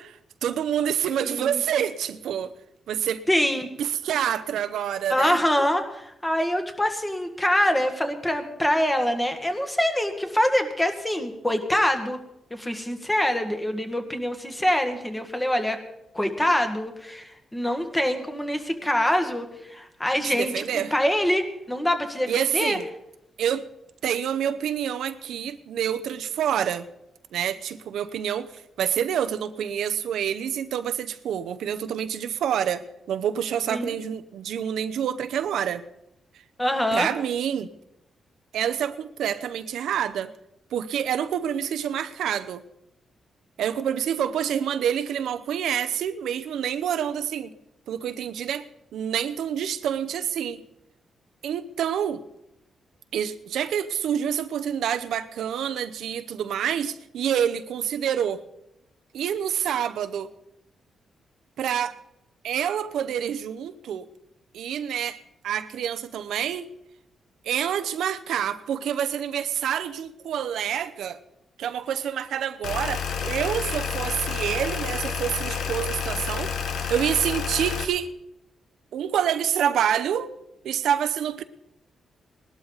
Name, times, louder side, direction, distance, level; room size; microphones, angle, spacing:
voice 1, 0.0-2.5 2.9-3.2 3.8-5.7 20.2-20.9 22.3-22.9 23.4-23.7 24.0-26.8 27.3-28.5 28.8-35.8 36.9-37.7 38.5-40.3 40.7-42.6 43.6-47.5 47.9-48.7 48.9-50.6 51.4-52.2 53.1-58.4 59.1-60.3 61.6-62.0 62.4-64.1 64.5-66.7 67.4-71.2 71.6-76.5 76.9-78.1 78.9-80.3 80.6-81.4, right 9 dB, 85° right, 0.7 m, -27 dB
voice 2, 1.2-1.6 3.3-3.7 5.1-12.2 12.5-15.8 16.1-22.8 33.7-33.9 36.6-37.1, left 1 dB, 10° left, 1.8 m, -25 dB
sound 1, 72.6-77.8, left 7 dB, 80° left, 1.3 m, -29 dB
19.5 x 12.0 x 4.0 m
cardioid pair, 105°, 0 cm